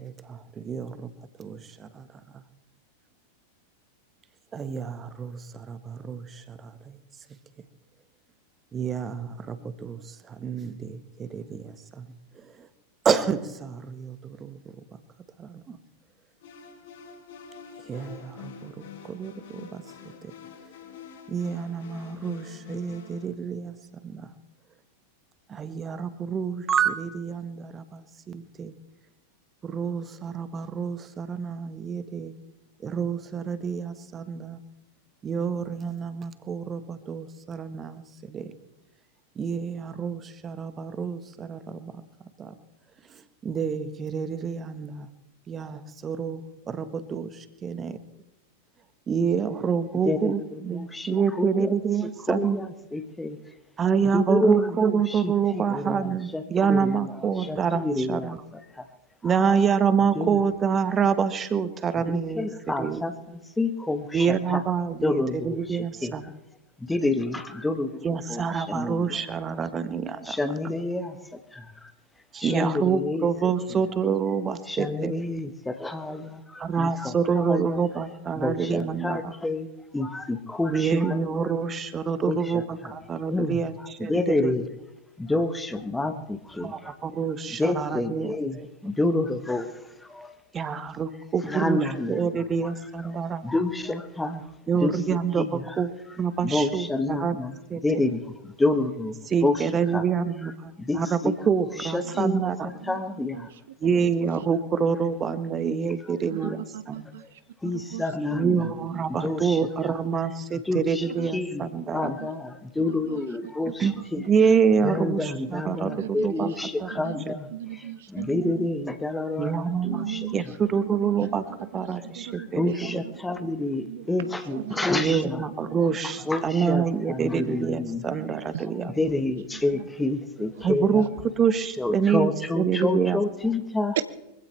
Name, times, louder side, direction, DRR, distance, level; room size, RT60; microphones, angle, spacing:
voice 1, 0.0-1.0 1.4-2.0 4.5-6.7 8.7-10.0 10.4-12.0 13.0-14.6 15.4-15.8 17.9-19.8 21.3-23.7 24.0-24.3 25.5-28.0 28.3-28.7 29.6-32.3 32.8-34.6 35.2-38.0 38.3-38.5 39.4-41.9 42.4-42.5 43.4-45.1 45.5-47.3 47.6-48.0 49.1-52.6 53.8-58.4 59.2-62.5 62.8-63.0 64.1-66.2 68.0-70.3 72.3-75.1 76.6-79.3 80.7-83.7 84.0-84.5 86.6-88.3 90.5-91.8 92.1-93.4 94.7-95.9 96.2-97.3 97.7-97.8 99.3-101.2 101.5-102.5 103.8-107.1 108.3-112.1 113.8-116.5 116.8-117.4 119.4-121.4 121.7-122.7 124.9-128.9 130.6-131.1 131.4-133.2, right 6 dB, 20° right, 12 dB, 1.5 m, -27 dB
sound 1, 16.4-23.3, left 6 dB, 55° left, 5.2 m, -45 dB
voice 2, 50.0-51.8 52.0-53.4 54.1-58.8 59.2-59.5 60.1-60.4 62.1-64.6 65.0-66.1 66.8-69.2 70.2-71.9 72.4-73.8 74.7-77.8 78.3-81.5 82.3-82.9 83.3-84.6 85.2-87.0 87.5-90.3 91.4-92.7 93.0-93.1 93.4-94.5 94.8-95.8 96.4-99.2 99.4-100.0 100.4-103.5 106.0-106.5 107.6-108.7 109.1-109.9 110.5-111.6 111.9-120.5 121.2-121.3 121.9-125.5 126.0-128.0 128.8-131.1 131.8-134.0, left 2 dB, 5° left, 10 dB, 1.4 m, -29 dB
voice 3, 102.8-103.5 103.8-104.1 106.2-108.0 108.4-109.1 110.7-110.8 111.2-111.3 112.2-112.3 112.9-113.2 113.9-114.0 114.4-114.6 115.8-116.5 117.0-117.2 117.5-118.7 119.9-123.0 123.4-124.9 125.6-126.0 128.1-128.6 129.7-129.8 130.6-131.2 134.0-134.1, right 12 dB, 60° right, 13 dB, 0.8 m, -37 dB
24.5 x 16.0 x 3.5 m, 0.93 s
figure-of-eight pair, 90°, 0 cm